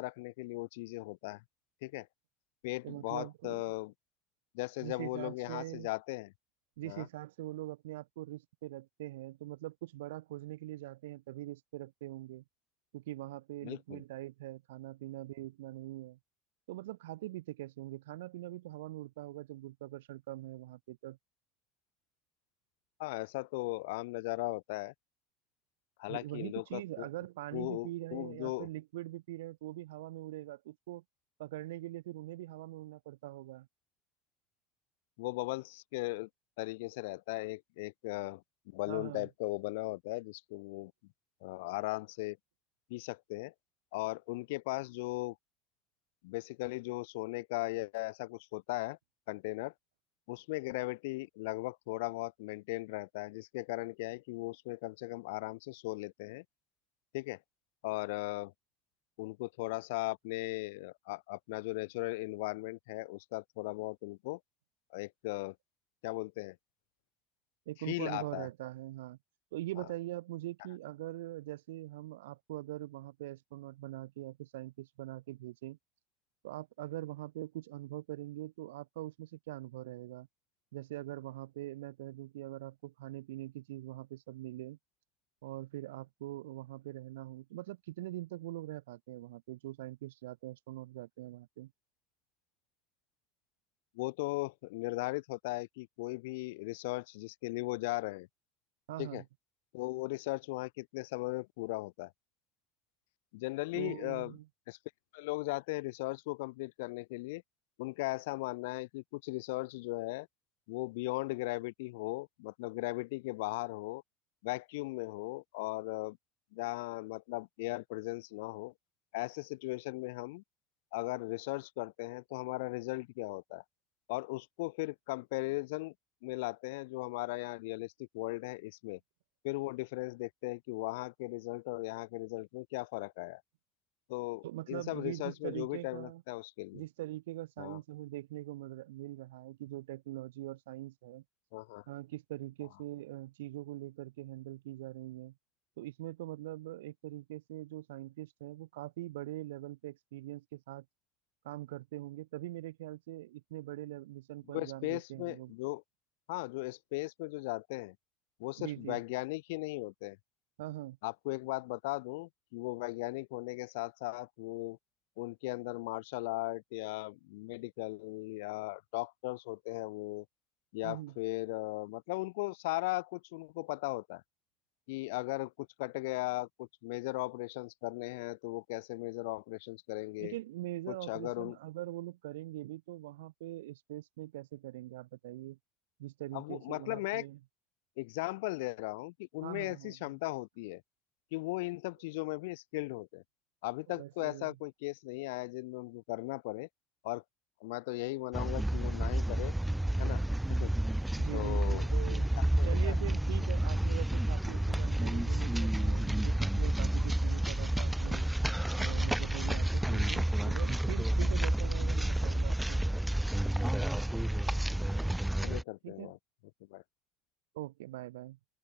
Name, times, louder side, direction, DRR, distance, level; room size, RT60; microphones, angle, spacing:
voice 1, 0.0-1.4 1.8-2.1 2.6-3.9 4.5-6.3 6.8-7.1 13.6-14.0 23.0-24.9 26.0-27.1 27.5-28.7 35.2-36.3 36.6-40.9 41.4-42.4 42.9-43.5 43.9-45.4 46.2-49.0 49.3-49.7 50.3-56.4 57.1-57.4 57.8-58.5 59.2-64.4 64.9-65.6 66.0-66.6 67.8-68.5 93.9-98.3 99.0-99.2 99.7-102.1 103.3-104.3 104.7-104.8 105.1-107.4 107.8-110.3 110.7-114.0 114.4-116.2 116.5-118.7 119.1-120.4 120.9-123.6 124.1-125.9 126.2-129.0 129.4-133.4 134.1-136.8 137.6-137.8 141.5-141.8 154.5-155.8 156.3-158.0 158.4-160.2 161.0-164.8 165.2-170.2 170.7-174.2 174.9-180.3 180.9-181.6 186.3-187.2 188.0-190.8 191.3-193.2 193.6-196.7 197.0-197.2 197.6-199.5 200.0-200.2 200.5-200.7 201.3-201.9 202.6-202.9 214.3-214.7 215.4-216.2 216.7-216.8, left 22 dB, 70° left, 2.3 m, -37 dB
voice 2, 2.8-3.7 4.8-5.9 6.8-12.4 12.9-16.2 16.7-21.2 26.1-31.0 31.4-33.7 38.9-39.3 67.7-69.2 69.5-75.8 76.4-80.3 80.7-84.8 85.4-91.7 98.9-99.2 103.7-104.4 134.4-136.2 136.7-141.2 141.9-145.3 145.8-150.8 151.4-155.5 158.6-159.0 160.6-161.0 170.8-171.1 180.2-185.6 186.0-187.4 189.4-190.1 193.9-194.5 201.2-202.3 202.6-208.3 208.8-212.8 215.8-216.1 217.5-218.4, right 16 dB, 75° right, 1.1 m, -43 dB
sound 1, 198.3-215.6, right 1 dB, 5° right, 0.5 m, -30 dB
open air
hypercardioid pair, 70°, 0 cm